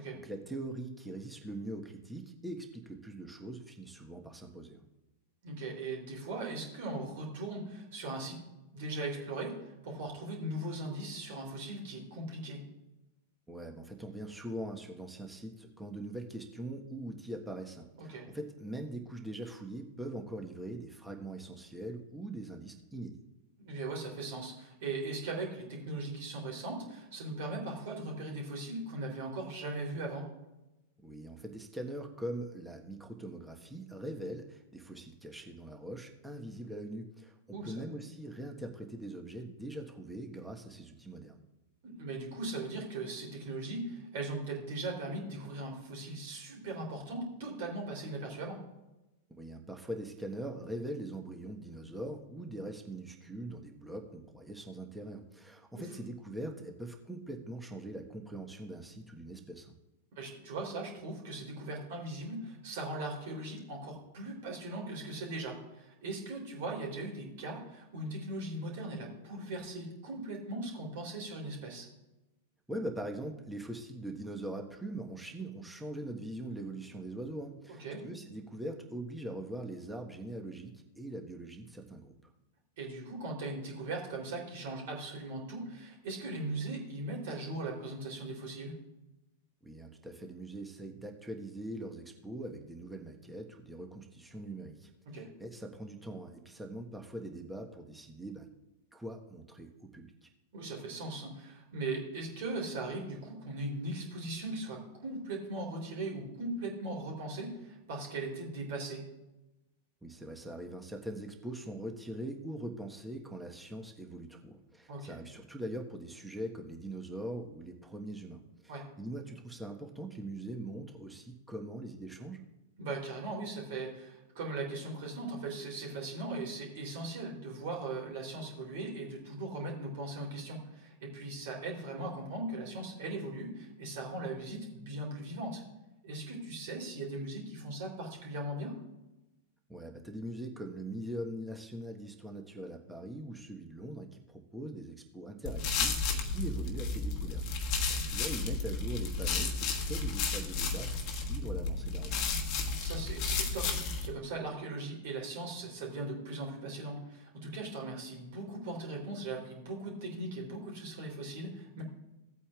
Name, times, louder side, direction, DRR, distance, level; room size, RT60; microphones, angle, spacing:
voice 1, 0.0-4.8 13.5-23.2 31.0-41.4 49.4-59.7 72.7-82.1 89.6-98.5 98.9-100.3 110.0-122.4 139.7-146.0 146.3-147.4 147.7-152.5, right 1 dB, 5° right, 2 dB, 1.3 m, -42 dB
voice 2, 5.4-8.4 8.7-12.6 18.0-18.3 23.6-30.3 37.5-37.9 41.8-48.6 55.7-55.8 60.2-71.9 77.7-78.0 82.8-88.8 95.1-95.3 100.5-109.1 114.9-115.2 118.7-118.9 122.8-135.6 136.0-138.8 152.8-161.8, right 2 dB, 55° right, -1 dB, 3.3 m, -39 dB
sound 1, 145.4-154.1, left 4 dB, 40° left, 1.3 m, -33 dB
17.0 x 8.6 x 2.4 m, 1.0 s
figure-of-eight pair, 95°, 0 cm